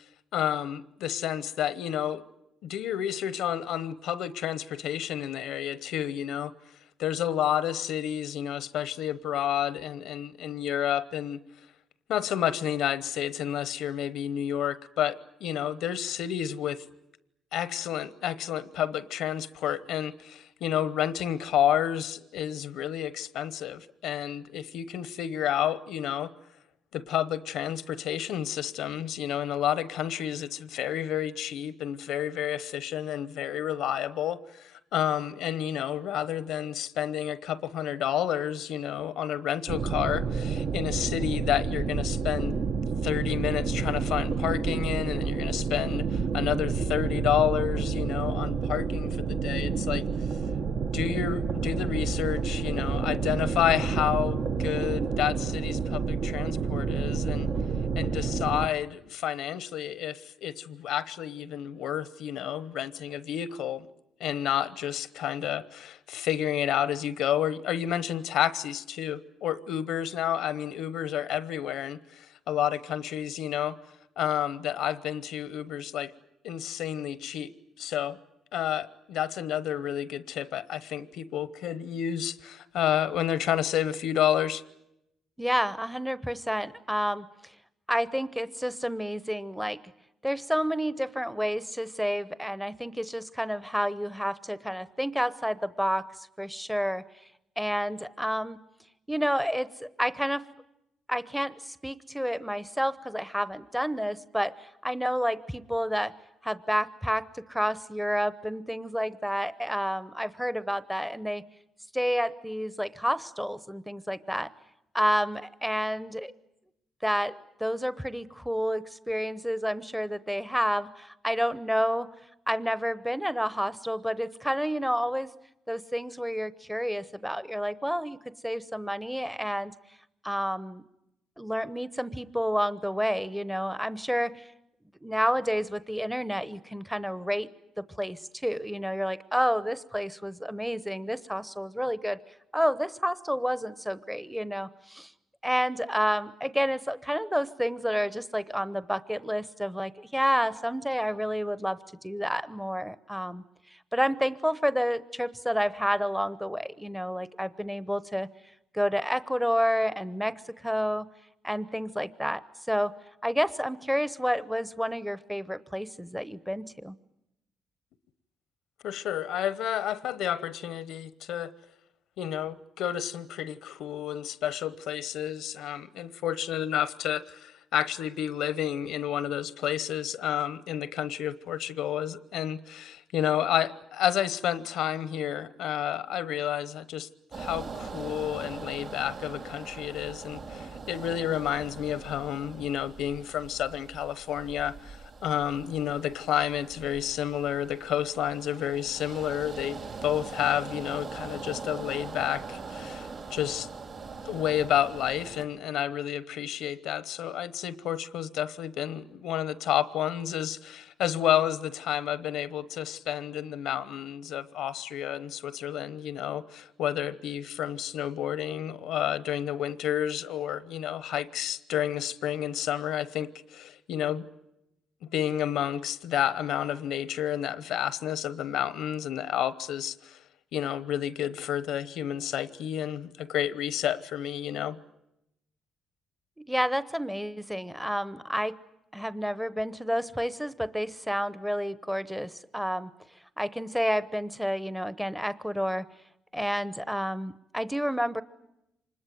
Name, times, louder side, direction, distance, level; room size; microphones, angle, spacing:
voice 1, 0.3-2.2 2.6-6.5 7.0-11.4 12.1-16.8 17.5-26.3 26.9-42.6 43.0-50.4 50.9-57.5 58.0-63.9 64.2-73.8 74.2-76.1 76.4-77.5 77.8-78.2 78.5-84.6 168.8-171.5 172.2-187.1 187.3-203.7 204.3-224.3 225.0-230.2 230.5-234.8, left 10 dB, 85° left, 0.9 m, -30 dB
sound 1, 39.7-58.7, right 5 dB, 60° right, 1.2 m, -29 dB
voice 2, 85.4-87.5 87.9-89.8 90.2-97.0 97.6-98.6 99.1-100.5 101.1-106.1 106.4-111.4 111.9-114.5 114.9-116.3 117.0-122.1 122.5-125.3 125.7-129.7 130.2-130.8 131.4-134.5 135.0-137.5 137.8-142.2 142.5-145.1 145.4-153.4 153.7-158.3 158.7-161.1 161.4-166.9 236.4-238.6 238.9-242.9 243.4-245.9 246.3-248.2, equal, ahead, 0.9 m, -30 dB
sound 2, 187.3-205.4, right 4 dB, 45° right, 7.4 m, -42 dB
25.0 x 20.5 x 9.3 m
cardioid pair, 90°, 0 cm